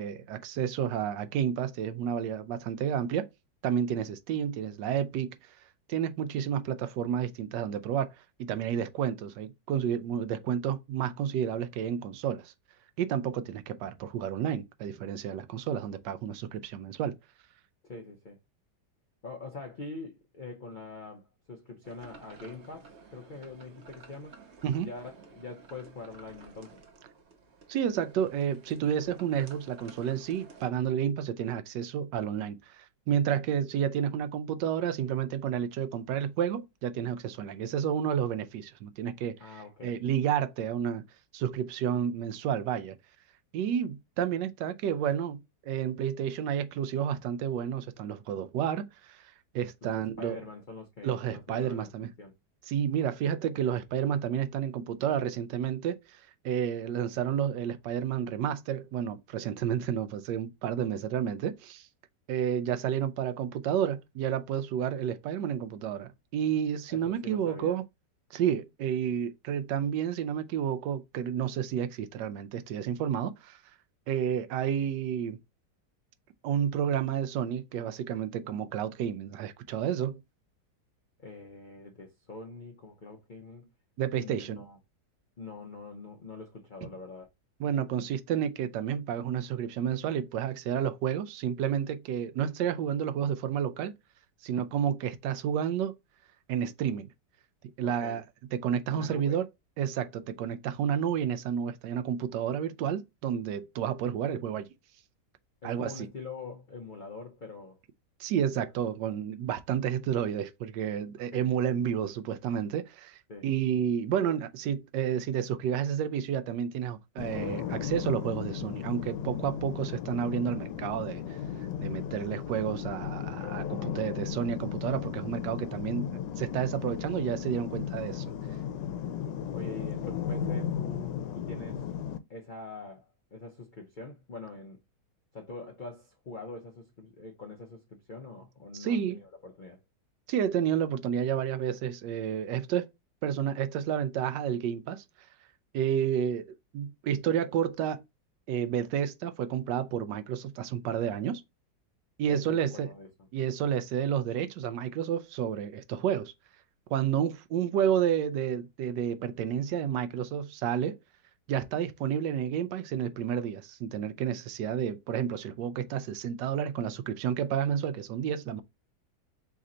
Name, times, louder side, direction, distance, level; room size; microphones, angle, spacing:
voice 1, 0.0-3.3 3.6-5.4 5.9-8.1 8.4-12.5 13.0-17.1 24.6-24.9 27.7-41.1 41.3-43.0 43.5-49.2 49.5-50.4 51.0-52.1 52.7-56.0 56.4-61.9 62.3-67.8 68.3-73.6 74.1-75.4 76.4-80.2 84.0-84.6 87.6-93.9 94.4-95.9 96.5-97.1 97.8-98.2 98.5-99.5 99.8-104.7 105.6-106.1 108.2-121.4 121.8-128.2 138.7-139.2 140.3-142.9 143.2-145.0 145.7-148.0 148.5-151.4 152.2-152.9 153.3-156.3 156.9-161.0 161.5-168.6, right 9 dB, 80° right, 1.2 m, -30 dB
voice 2, 17.8-18.4 19.2-24.4 24.8-26.8 39.4-40.0 49.8-52.3 60.8-60.9 66.9-67.8 81.2-83.7 84.1-84.8 85.4-87.3 97.8-98.2 98.9-99.4 105.6-107.8 108.5-108.9 111.3-111.5 113.3-113.5 129.5-131.8 132.3-133.1 133.3-134.8 135.3-139.8 152.2-153.1, left 3 dB, 60° left, 0.5 m, -44 dB
sound 1, 21.8-30.7, right 4 dB, 55° right, 0.8 m, -53 dB
sound 2, 117.2-132.2, left 9 dB, 85° left, 1.3 m, -35 dB
3.8 x 3.4 x 4.2 m
omnidirectional pair, 1.9 m